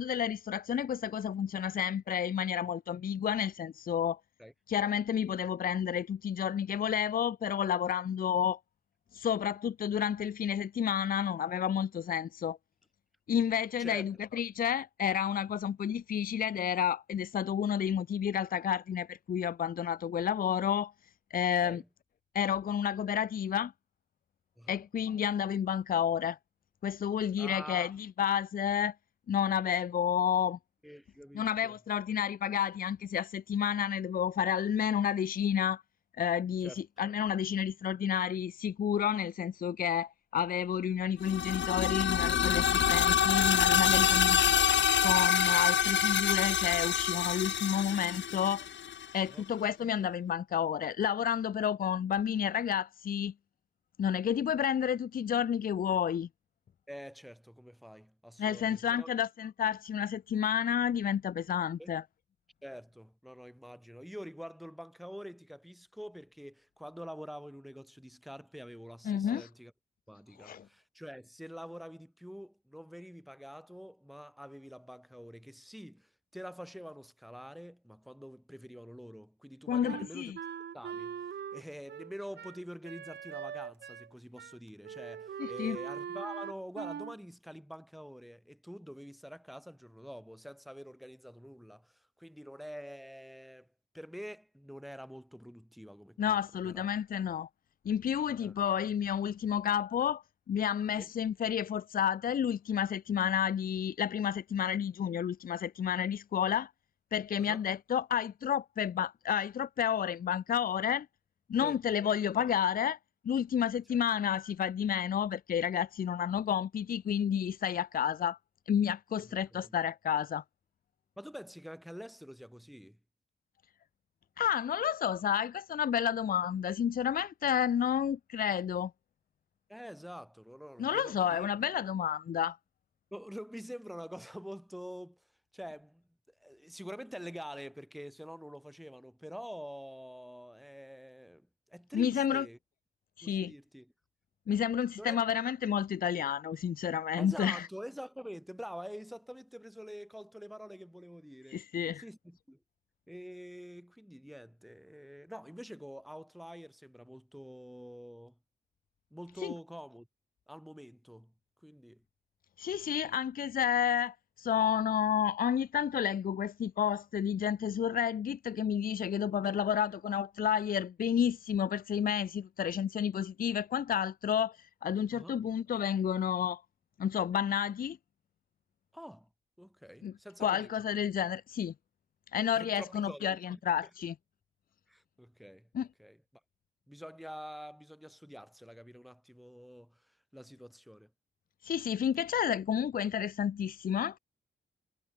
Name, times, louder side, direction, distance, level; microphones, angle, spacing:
voice 1, 0.0-4.2 4.7-8.6 9.1-12.6 13.3-20.9 21.3-21.8 22.3-23.7 24.7-26.4 26.8-28.9 29.3-30.6 31.3-35.8 36.2-44.7 45.0-48.7 49.1-53.3 54.0-56.3 58.4-62.0 69.1-69.5 70.4-70.7 79.7-80.4 85.4-85.8 96.2-97.5 97.8-106.7 107.1-111.1 111.5-113.0 113.2-118.4 118.7-120.4 124.4-128.9 130.8-132.6 141.9-142.5 143.2-143.5 144.5-147.7 151.5-152.0 159.4-159.5 162.6-174.6 174.8-176.6 177.0-178.0 180.0-180.1 180.4-181.7 182.3-184.1 185.7-185.9 191.6-194.2, left 9 dB, 50° left, 0.5 m, -30 dB
voice 2, 13.8-14.1 21.6-21.9 24.6-24.8 27.4-27.9 30.8-31.8 36.6-36.8 49.3-49.5 56.9-59.1 61.8-61.9 62.6-69.7 70.1-80.3 80.7-93.7 93.9-96.2 96.6-96.8 98.3-98.5 101.0-101.1 107.4-107.7 111.6-111.8 112.4-112.5 113.9-114.0 119.3-119.7 121.2-123.0 129.7-131.5 133.1-135.2 135.5-136.0 136.4-142.6 143.2-143.9 145.0-145.2 147.2-151.6 152.0-152.6 153.1-158.3 159.1-160.1 160.5-161.3 161.6-162.0 169.4-169.6 175.1-175.5 178.9-179.3 179.6-180.7 182.6-183.6 184.9-186.2 186.9-191.1, equal, ahead, 4.9 m, -47 dB
sound 1, 41.2-49.0, left 9 dB, 80° left, 1.6 m, -26 dB
Wind instrument woodwind instrument, 79.9-84.1 84.4-84.6 84.8-87.2, right 8 dB, 65° right, 1.5 m, -41 dB
wide cardioid pair, 110°, 19 cm